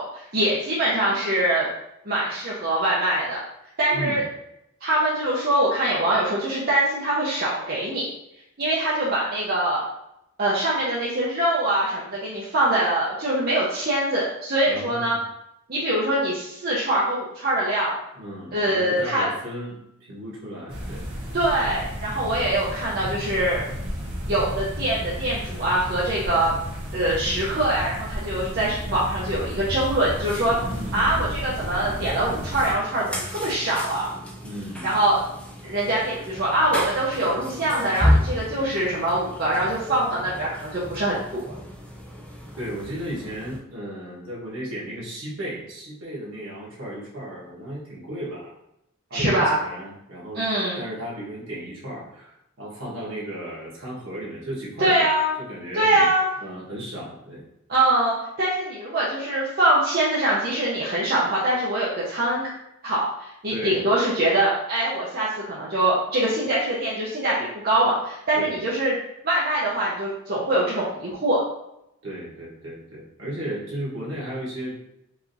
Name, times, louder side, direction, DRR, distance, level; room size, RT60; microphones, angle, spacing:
voice 1, 0.0-1.6 2.1-3.4 3.8-4.2 4.8-8.1 8.6-9.9 10.4-15.2 15.7-18.0 18.5-19.3 21.3-23.7 24.3-26.5 26.9-30.5 30.9-34.1 34.8-35.2 35.6-41.4 49.1-49.6 50.3-50.8 54.8-55.3 55.7-56.3 57.7-62.5 62.8-69.0 69.2-71.4, right 1 dB, 50° right, -7 dB, 0.8 m, -23 dB
voice 2, 3.9-4.3 6.1-6.2 14.6-15.2 18.1-21.1 22.2-22.5 30.4-31.1 34.4-35.0 42.5-48.6 49.1-50.5 50.7-55.1 55.4-56.1 56.4-57.5 63.5-63.9 68.3-68.6 72.0-74.7, equal, 65° right, -6 dB, 1.5 m, -35 dB
sound 1, 20.7-32.7, equal, 80° right, 1.2 m, -33 dB
sound 2, 30.2-43.6, left 1 dB, 5° left, 0.5 m, -31 dB
4.8 x 2.9 x 2.7 m, 0.82 s
head